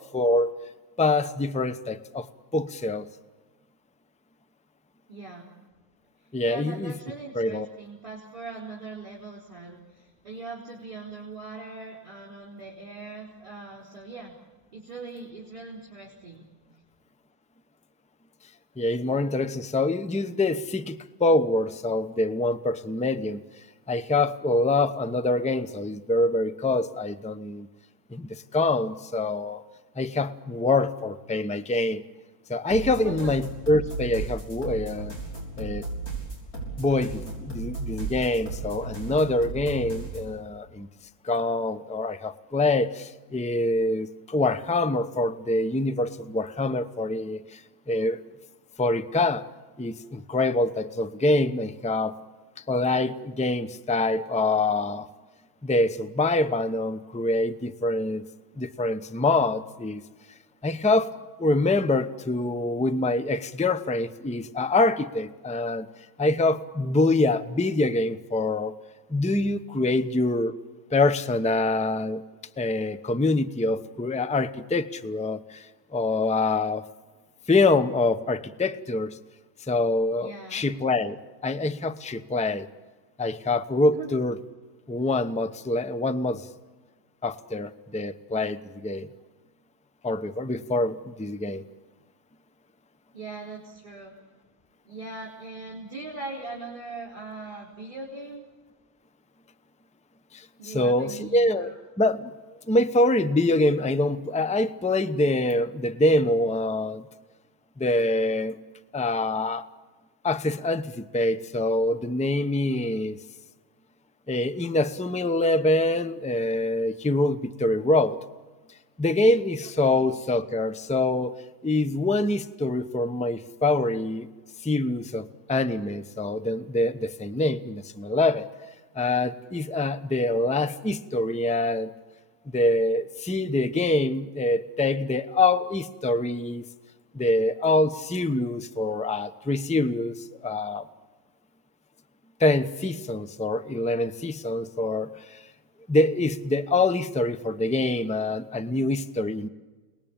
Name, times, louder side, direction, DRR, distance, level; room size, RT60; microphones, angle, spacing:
voice 1, 0.1-0.5 1.0-2.3 2.5-3.1 6.3-6.9 7.3-7.7 18.8-23.4 23.9-27.7 28.1-29.6 30.0-32.0 32.5-35.1 35.6-35.8 36.8-40.9 41.2-47.6 47.9-48.2 48.8-49.4 49.8-52.2 52.7-55.1 55.6-58.2 58.6-60.0 60.6-61.1 61.4-65.9 66.2-68.8 69.1-70.5 70.9-72.2 72.6-75.7 75.9-76.8 77.5-79.2 79.7-81.2 81.4-82.7 83.2-84.4 84.9-86.5 87.2-89.1 90.0-91.7 100.3-101.7 102.0-102.3 102.7-107.0 107.8-108.6 108.9-109.7 110.2-113.2 114.3-118.2 119.0-124.3 124.6-128.5 128.9-131.9 132.5-136.7 137.1-140.9 142.4-145.4 145.9-149.5, left 2 dB, 5° left, 12 dB, 0.6 m, -25 dB
voice 2, 5.1-5.5 6.4-14.3 14.7-16.5 30.7-30.8 32.9-33.3 80.2-80.6 83.9-84.1 93.1-94.1 94.9-98.4 100.6-101.8 119.8-120.0, right 3 dB, 25° right, -2 dB, 4.5 m, -40 dB
sound 1, 32.7-40.3, right 3 dB, 70° left, 6.8 m, -35 dB
29.5 x 20.0 x 8.9 m, 1.3 s
omnidirectional pair, 1.6 m